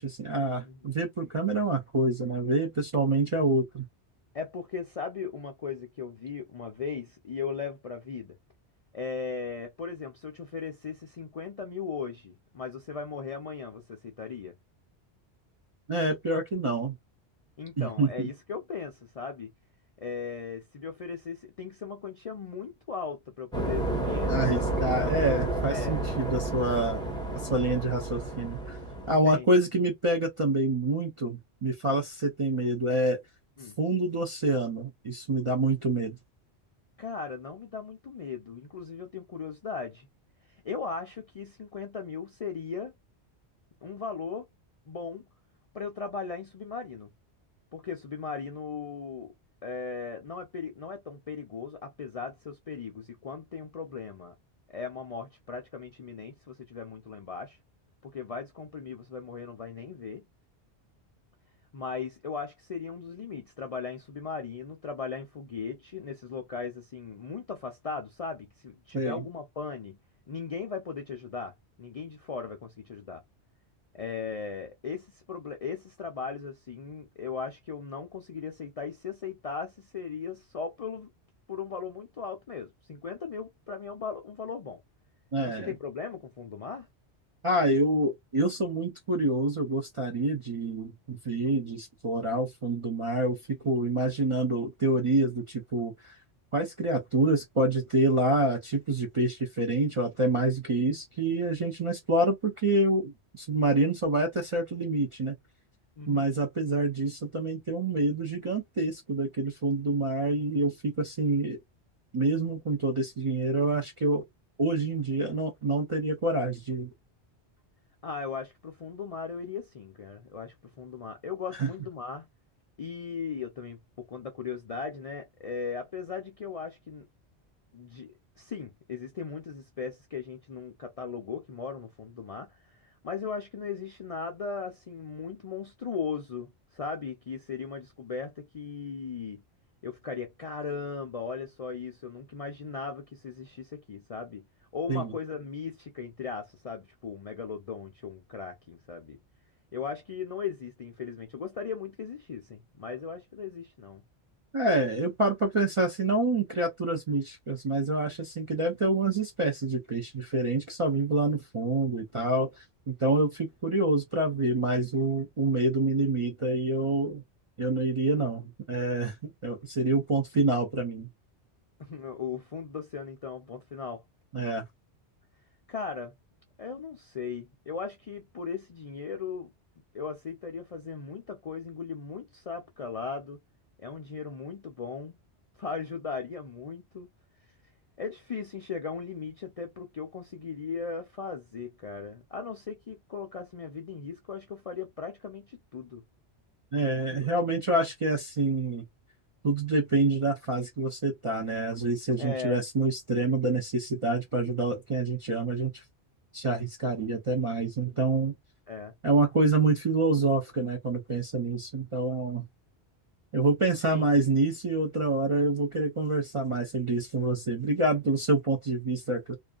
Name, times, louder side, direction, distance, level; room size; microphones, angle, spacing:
voice 1, 0.0-3.9 15.9-17.0 17.8-18.3 24.3-27.1 27.3-28.8 29.1-33.2 33.6-36.2 68.9-69.2 85.3-85.7 87.4-96.2 96.5-105.3 106.1-111.6 112.1-114.2 114.6-116.9 121.5-121.7 144.9-145.1 154.5-167.2 167.6-171.1 174.3-174.6 196.7-198.8 199.4-205.8 206.3-208.3 209.0-212.4 213.3-219.4, right 2 dB, 50° right, 0.4 m, -27 dB
voice 2, 0.6-1.0 4.3-8.4 8.9-14.5 17.6-19.5 20.0-25.9 29.1-29.5 33.6-33.8 37.0-40.1 40.6-42.9 43.8-44.5 44.9-45.2 45.7-47.1 47.7-49.3 49.6-54.3 54.7-57.6 58.0-60.2 61.7-70.0 70.3-71.5 71.8-73.2 73.9-81.1 81.5-84.8 85.4-86.9 106.0-106.3 118.0-122.3 122.8-127.0 127.7-132.7 133.0-139.4 139.8-144.4 144.7-149.2 149.7-154.0 171.8-174.0 175.7-176.1 176.6-179.5 179.9-183.4 183.8-185.2 185.6-187.1 188.0-196.0 197.1-197.3 202.2-202.6 208.7-208.9 213.9-214.0, left 6 dB, 60° left, 0.4 m, -37 dB
sound 1, 23.5-29.1, right 2 dB, 5° left, 0.6 m, -30 dB
2.5 x 2.4 x 2.2 m
omnidirectional pair, 1.1 m